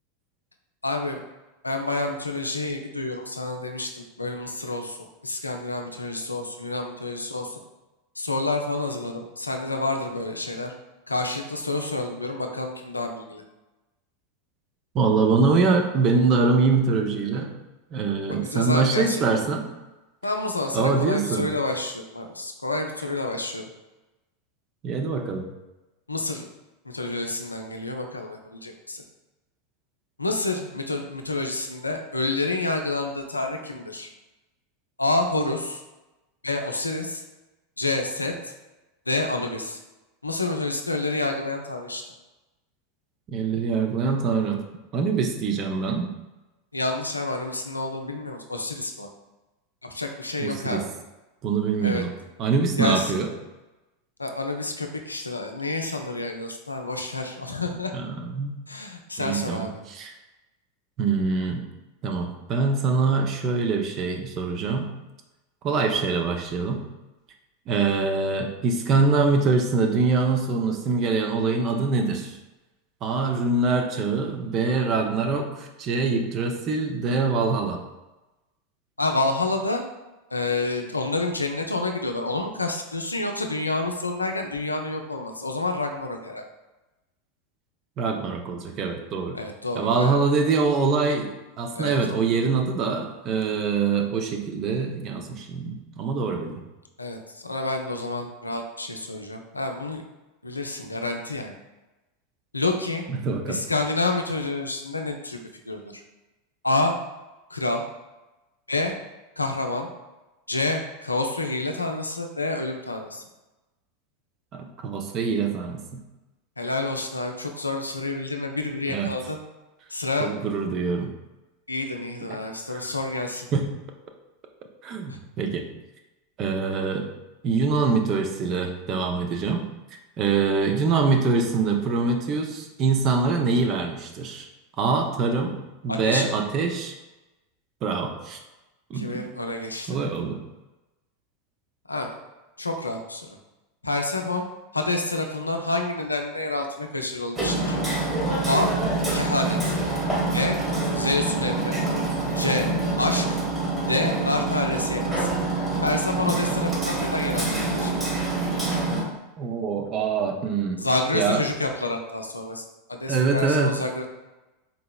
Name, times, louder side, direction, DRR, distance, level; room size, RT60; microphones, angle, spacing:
voice 1, 0.8-1.2 1.6-5.0 5.2-7.6 8.2-10.7 11.1-13.4 18.4-19.2 20.2-23.6 26.1-26.4 26.9-29.0 30.2-34.1 35.0-35.8 36.4-37.2 37.8-38.5 39.1-39.8 40.2-42.0 46.7-49.1 49.8-50.9 51.8-52.1 52.8-53.2 54.2-57.9 58.7-59.8 79.0-79.8 80.3-86.4 89.3-90.2 91.7-92.2 97.0-100.0 100.4-101.5 102.5-103.0 103.5-106.0 106.6-106.9 107.5-107.8 108.7-108.9 109.4-109.9 110.5-113.2 116.6-119.4 119.9-120.3 121.7-123.5 125.1-125.2 135.9-136.3 138.9-140.0 141.9-142.1 142.6-143.3 143.8-144.5 144.7-147.8 148.5-148.7 149.1-149.7 150.3-150.6 150.9-151.8 152.3-152.7 153.0-153.2 153.9-155.3 155.8-157.5 157.7-158.1 160.8-162.6 162.9-164.1, left 2 dB, 85° left, 4 dB, 0.3 m, -28 dB
voice 2, 14.9-17.5 17.9-19.6 20.7-21.5 24.8-25.4 43.3-44.6 44.9-46.1 50.4-50.8 51.4-52.1 52.4-53.3 57.9-58.6 59.2-60.1 61.0-61.6 62.0-64.9 65.6-66.8 67.7-72.4 73.0-77.8 88.0-89.4 89.8-91.3 91.6-96.6 103.1-103.6 114.5-116.0 118.9-119.1 120.2-121.1 122.3-122.4 122.7-122.9 123.5-123.6 124.8-125.7 126.4-127.1 127.4-129.7 130.2-134.5 134.8-135.6 135.8-136.9 137.8-138.4 138.9-139.2 139.9-140.4 159.4-160.8 161.1-161.4 163.1-163.7, right 4 dB, 40° right, 3 dB, 0.5 m, -24 dB
Hammer, 147.4-159.0, right 2 dB, 10° right, 1.2 m, -26 dB
4.0 x 2.8 x 2.2 m, 1.0 s
figure-of-eight pair, 85°, 0 cm